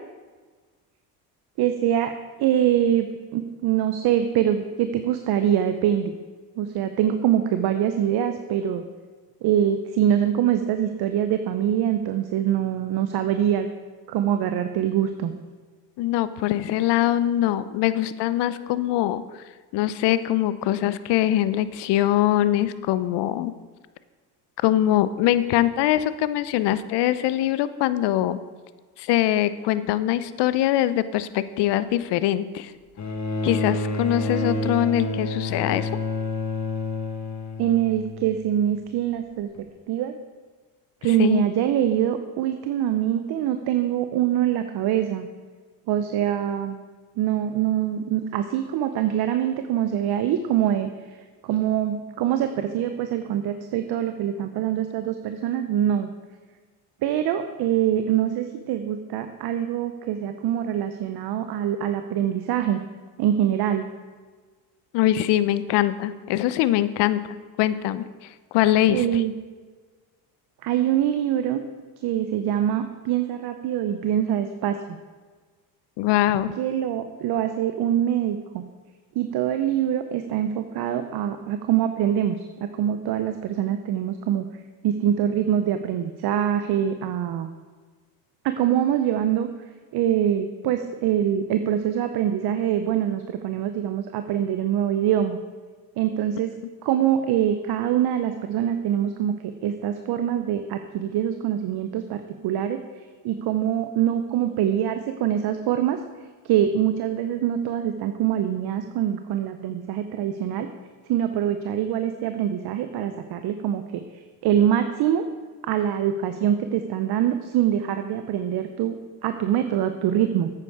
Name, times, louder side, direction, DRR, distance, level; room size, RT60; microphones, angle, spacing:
voice 1, 1.6-2.1 2.4-3.1 3.3-6.1 6.6-8.8 9.4-13.7 14.1-15.3 37.6-39.5 39.9-40.1 41.0-45.3 45.9-46.8 47.2-50.9 51.4-56.1 57.0-62.8 63.2-63.8 68.9-69.3 70.6-71.6 72.0-74.8 76.6-78.6 79.2-82.4 82.8-84.5 84.8-87.5 88.4-89.5 89.9-95.4 96.0-96.6 96.8-102.8 103.2-106.0 106.4-110.7 111.1-114.0 114.4-115.2 115.6-120.5, right 10 dB, 55° right, 8 dB, 0.8 m, -24 dB
voice 2, 16.0-19.2 19.7-23.5 24.6-28.4 29.0-32.7 33.4-35.9 41.2-41.4 64.9-67.2 67.6-68.1 68.5-69.2 76.0-76.5, left 13 dB, 60° left, 14 dB, 0.7 m, -22 dB
Bowed string instrument, 33.0-38.4 39.5-39.6, left 2 dB, 35° left, 1.5 m, -29 dB
9.3 x 8.4 x 4.9 m, 1.4 s
hypercardioid pair, 70°, 47 cm